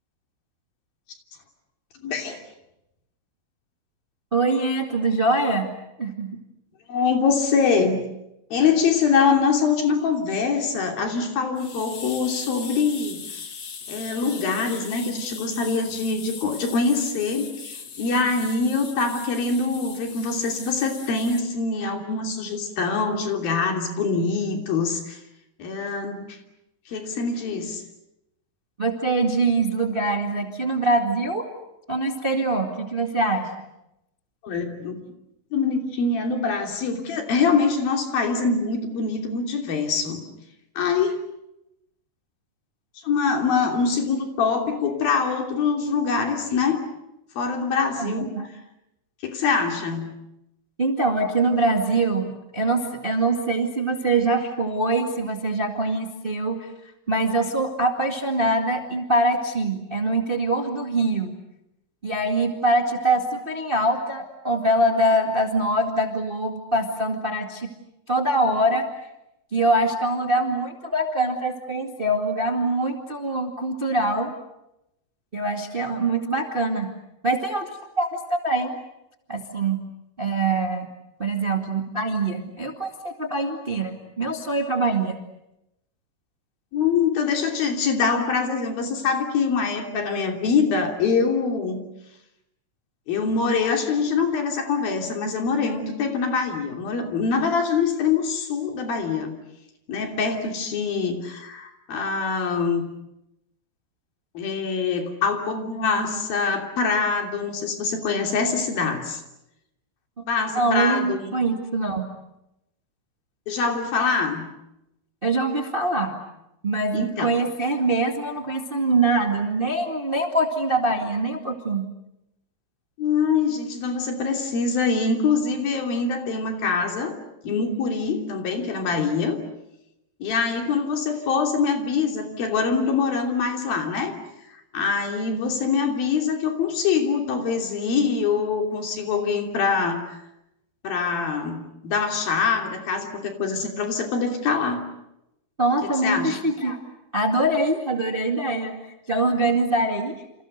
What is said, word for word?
Oiê, tudo jóia? E você? Em Letícia, na nossa última conversa, a gente falou um pouco sobre é, lugares, né, que a gente gostaria de, de, co- de conhecer. E aí eu estava querendo ver com você se você tem assim alguma sugestão de lugares bonitos. O que que você me diz? Você diz lugares aqui no Brasil ou no exterior? O que que você acha? Bonitinha no Brasil, porque realmente o nosso país é muito bonito, muito diverso. Aí uma, uma- um segundo tópico para outros lugares, né? Fora do Brasil. O que que você acha? Então, aqui no Brasil, eu não, eu não sei se você já foi, se você já conheceu, mas eu sou apaixonada em Paraty, é no interior do Rio. E aí, Paraty tá super em alta, novela da- das nove da Globo, passando Paraty toda hora. E eu acho que é um lugar muito bacana para se conhecer, é um lugar muito cultural. Eu acho que é muito bacana. Mas tem outros lugares também, assim, é, por exemplo, Bahia. Eu conheci a Bahia inteira. Meu sonho é ir para Bahia. Hum, Então, deixa eu te, te dar um prazer. Você sabe que uma época da minha vida eu eu morei, acho que a gente não teve essa conversa, mas eu morei muito tempo na Bahia. Eu moro- Na verdade, no extremo sul da Bahia, né? Perto de ah, é, Alcobaça, Prado, não sei se você conhece essas cidades. Alcobaça, Não, eu Prado, não conheço, não. já ouviu falar? Eu já ouvi falar, mas Então, conhecer mesmo eu não conheço nada, nem, nem um pouquinho da Bahia, nem um pouquinho. ai, gente, então você precisa ir. Inclusive, eu ainda tenho uma casa em Mucuri também, que é na Bahia. E aí, quando você for, você me avisa, porque agora eu não estou morando mais lá, né? Aí você me avisa que eu consigo, talvez ir, ou consigo alguém para para dar a chave da casa, qualquer coisa assim, para você poder ficar lá. O que que Nossa, você muito acha? chique. Adorei, adorei a ideia. Já organizarei.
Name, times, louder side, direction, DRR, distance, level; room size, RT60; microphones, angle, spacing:
voice 1, 2.0-2.4 6.9-8.0 8.5-13.2 13.9-25.2 25.6-26.4 26.9-27.8 34.4-35.0 35.5-40.3 40.8-41.1 43.0-46.8 47.4-48.3 49.2-50.1 86.7-91.8 93.1-99.3 99.9-102.9 104.3-109.2 110.3-111.3 113.5-114.5 116.9-117.3 123.0-127.2 127.4-129.4 130.2-134.1 134.7-140.2 140.8-144.8 146.0-146.4, left 5 dB, 80° left, 3 dB, 4.8 m, -24 dB
voice 2, 4.3-5.7 6.0-6.4 28.8-31.5 31.9-33.5 48.0-48.5 50.8-56.7 57.1-61.3 62.0-67.7 68.1-68.9 69.5-74.3 75.3-76.9 77.2-77.7 78.0-78.7 79.3-79.8 80.2-80.9 81.2-85.2 110.5-112.1 115.2-116.2 116.6-121.9 145.6-146.8 147.1-150.1, right 2 dB, 20° right, 3 dB, 1.6 m, -23 dB
tortoise toy, 11.6-21.4, left 6 dB, 40° left, 1.9 m, -39 dB
29.0 x 28.0 x 6.6 m, 0.86 s
omnidirectional pair, 4.1 m